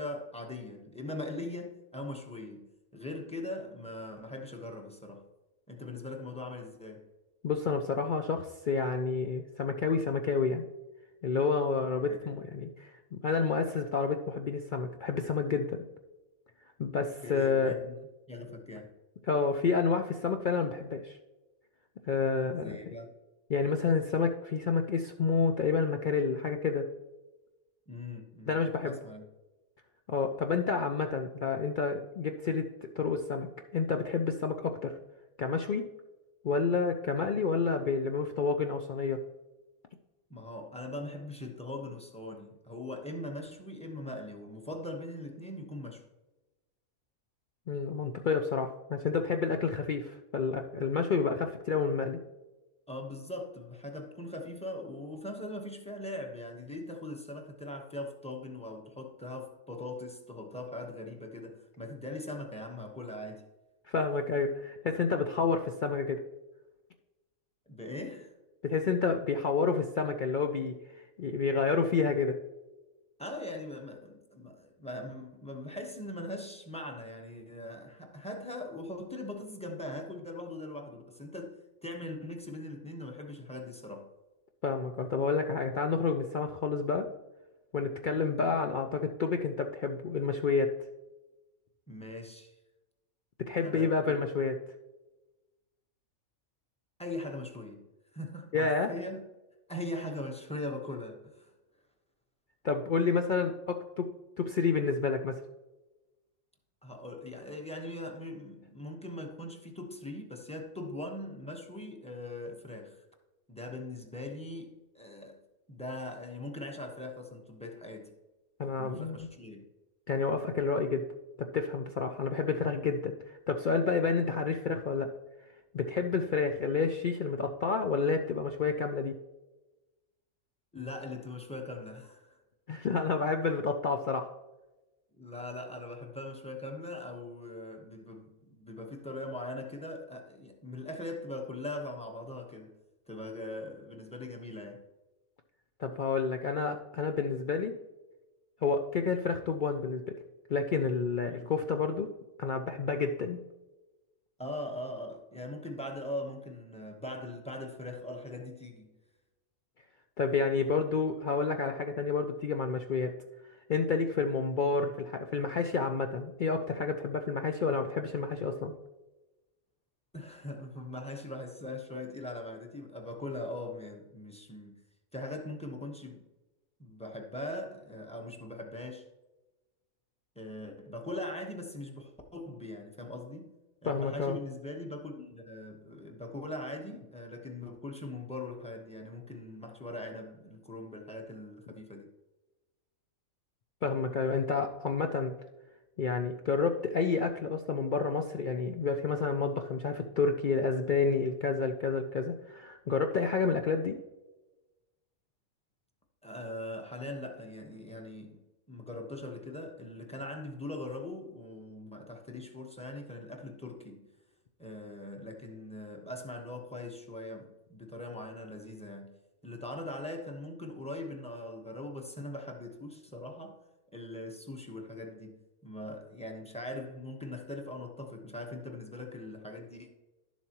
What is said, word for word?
عاديه، اما مقليه او مشويه. غير كده ما ما احبش اجرب الصراحه. انت بالنسبه لك الموضوع عامل ازاي؟ بص انا بصراحه شخص يعني سمكاوي سمكاوي يعني، اللي هو رابطه م- يعني انا المؤسس بتاع رابطه محبين السمك، بحب السمك جدا. بس ايه اه ايه شغفك يعني؟ آه، في انواع في السمك فعلا ما بحبهاش. زي آه، ايه بقى؟ يعني مثلا السمك، في سمك اسمه تقريبا المكاريل حاجه كده، امم ده انا مش أمم. بحبه. اسمع. اه طب انت عامه، انت انت جبت سيره طرق السمك، انت بتحب السمك اكتر كمشوي ولا كمقلي ولا اللي بيعملوه في طواجن او صينيه؟ ما هو انا بقى ما بحبش الطواجن والصواني، هو اما مشوي اما مقلي، والمفضل بين الاتنين يكون مشوي. مم، منطقيه بصراحه، عشان انت بتحب الاكل الخفيف، فالمشوي بيبقى اخف كتير قوي من المقلي. اه بالظبط، حاجه بتكون خفيفه وفي نفس الوقت ما فيش فيها لعب. يعني ليه تاخد السمكه تلعب فيها في طاجن او تحطها في بطاطس، تحطها في حاجات غريبه كده؟ ما تديها لي سمكه يا عم اكلها عادي. فاهمك ايوه، تحس انت بتحور في السمكه كده. بايه؟ بتحس انت بيحوروا في السمكه، اللي هو بي... بيغيروا فيها كده. اه يعني ما ما ما ما ما بحس ان ملهاش معنى يعني. ه- هاتها وحط لي بطاطس جنبها، هاكل ده لوحده وده لوحده، بس انت تعمل الميكس بين الاثنين ما بحبش الحاجات دي الصراحه. فاهمك اه. طب اقول لك حاجه، تعال نخرج من السمك خالص بقى، ونتكلم بقى عن اعتقد توبيك انت بتحبه، المشويات. ماشي. بتحب ايه بقى انا في المشويات؟ اي حاجه مشويه. ياه. حرفيا اي حاجه مشويه باكلها. طب قول لي مثلا أك- توب توب ثلاثة بالنسبه لك مثلا. هقول يعني يعني م- ممكن ما يكونش في توب ثلاثة، بس هي التوب واحد مشوي آه، فراخ. ده بالنسبه لي آه، ده يعني ممكن اعيش على الفراخ اصلا طول بقية حياتي. انا الفراخ مشويه. يعني اوافقك الراي جدا، انت بتفهم بصراحه، انا بحب الفراخ جدا. طب سؤال بقى يبان انت حريف فراخ ولا لا، بتحب الفراخ اللي هي الشيش المتقطعه ولا اللي هي بتبقى مشويه كامله دي؟ لا اللي تبقى مشويه كامله. لا انا بحب المتقطعه بصراحه. لا لا انا بحبها مشويه كامله، او آه، بيبقى بيبقى في طريقه معينه كده آه، من الاخر هي بتبقى كلها مع بعضها كده. تبقى آه، بالنسبه لي جميله يعني. طب هقول لك، انا انا بالنسبه لي هو كده كده الفراخ توب واحد بالنسبه لي، لكن ال- الكفته برضو انا بحبها جدا. اه اه آه. يعني ممكن بعد اه ممكن آه، بعد ال- بعد الفراخ اه الحاجات دي تيجي. طب يعني برضو هقول لك على حاجه تانية برضو بتيجي مع المشويات، انت ليك في الممبار، في الح... في المحاشي عامه، ايه اكتر حاجه بتحبها في المحاشي ولا ما بتحبش المحاشي اصلا؟ محاشي بحسها شويه تقيل على معدتي، أبقى باكلها اه م- مش في حاجات ممكن ما اكونش بحبها آه، او مش ما بحبهاش. آه، باكلها عادي بس مش بحب، يعني فاهم قصدي. فاهمك المحاشي اه. بالنسبه لي باكل آه، باكلها عادي آه، لكن ما باكلش الممبار والحاجات دي. يعني ممكن محشي ورق عنب، الكرنب، الحاجات الخفيفه دي. فاهمك ايوه. انت عامه يعني جربت اي اكل اصلا من بره مصر؟ يعني بيبقى في مثلا مطبخ مش عارف التركي الاسباني الكذا الكذا الكذا، جربت اي حاجه من الاكلات دي؟ آه، حاليا لا يعني يعني ما جربتش قبل كده. اللي كان عندي فضول اجربه وما تحتليش فرصه يعني كان الاكل التركي. آه، لكن آه، اسمع ان هو كويس شويه بطريقه معينه لذيذه يعني. اللي اتعرض عليا كان ممكن قريب ان اجربه بس انا ما حبيتهوش صراحه. السوشي والحاجات دي ما يعني مش عارف، ممكن نختلف او نتفق. مش عارف انت بالنسبه لك الحاجات دي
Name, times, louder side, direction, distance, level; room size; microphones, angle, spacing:
voice 1, 0.0-5.3 5.7-7.1 12.1-12.3 17.0-18.0 18.3-18.9 22.4-23.1 27.9-29.3 40.3-46.0 52.9-63.5 67.7-68.3 73.2-84.1 88.1-88.6 91.9-92.5 93.6-94.2 97.0-99.3 99.7-101.5 106.8-113.0 113.5-115.4 115.7-118.1 118.7-119.7 130.7-132.4 135.2-142.8 143.1-144.9 151.3-151.5 154.4-158.9 170.1-174.8 175.1-176.3 176.8-179.0 180.4-183.5 183.8-192.1 206.2-214.1 214.6-219.2 219.4-223.6 223.9-229.9, left 1 dB, 5° left, 0.9 m, -41 dB
voice 2, 7.4-10.6 11.2-15.8 16.8-17.8 19.2-21.2 22.1-22.9 23.5-26.9 28.5-29.0 30.1-35.0 35.4-35.8 36.4-39.2 47.7-52.2 63.9-66.2 68.6-72.4 84.6-87.1 87.7-90.7 93.4-94.5 98.5-98.9 102.6-104.1 104.4-105.4 118.6-119.3 120.1-121.1 121.4-125.1 125.7-129.2 132.7-134.3 145.8-147.7 148.6-150.2 150.5-152.1 152.4-153.4 160.2-163.1 163.7-168.7 183.9-184.4 193.8-195.3 196.0-204.0, left 5 dB, 70° left, 0.4 m, -29 dB
11.5 x 7.1 x 3.0 m
omnidirectional pair, 1.5 m